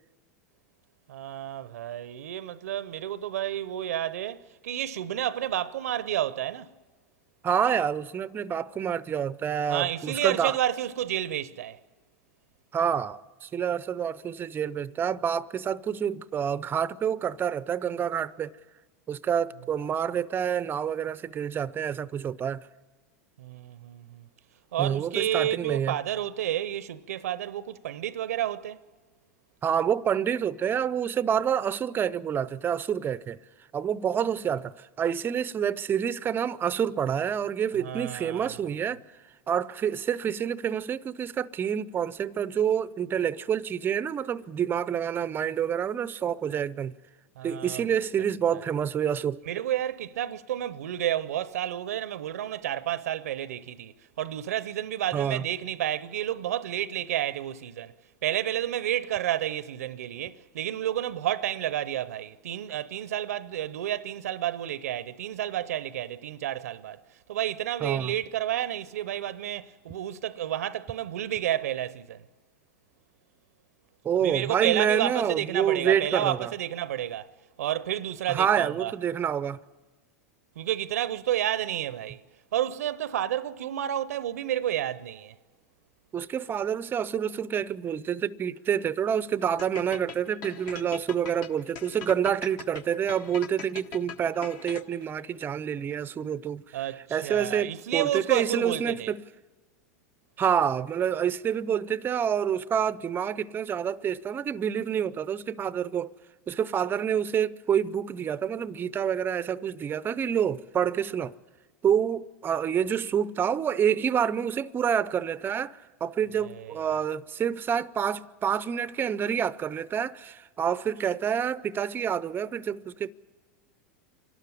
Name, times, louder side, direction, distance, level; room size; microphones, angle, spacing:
voice 1, 1.1-6.7 9.7-11.8 23.4-24.3 24.7-28.8 37.8-38.5 47.4-47.9 49.5-57.9 58.2-67.0 67.3-72.2 74.2-77.3 77.6-78.9 80.6-82.2 82.5-85.3 96.7-99.1 116.4-117.0, right 12 dB, 75° right, 0.7 m, -30 dB
voice 2, 7.4-10.6 12.7-18.5 19.1-22.7 24.8-26.0 29.6-33.4 33.7-39.0 39.5-46.9 47.4-49.4 55.1-55.4 67.8-68.1 74.0-76.5 78.3-79.6 86.1-96.6 97.1-99.2 100.4-106.1 106.5-111.3 111.8-123.1, right 8 dB, 25° right, 0.6 m, -28 dB
sound 1, 89.6-95.1, left 6 dB, 45° left, 1.5 m, -41 dB
27.0 x 12.5 x 9.8 m
hypercardioid pair, 100°, 8 cm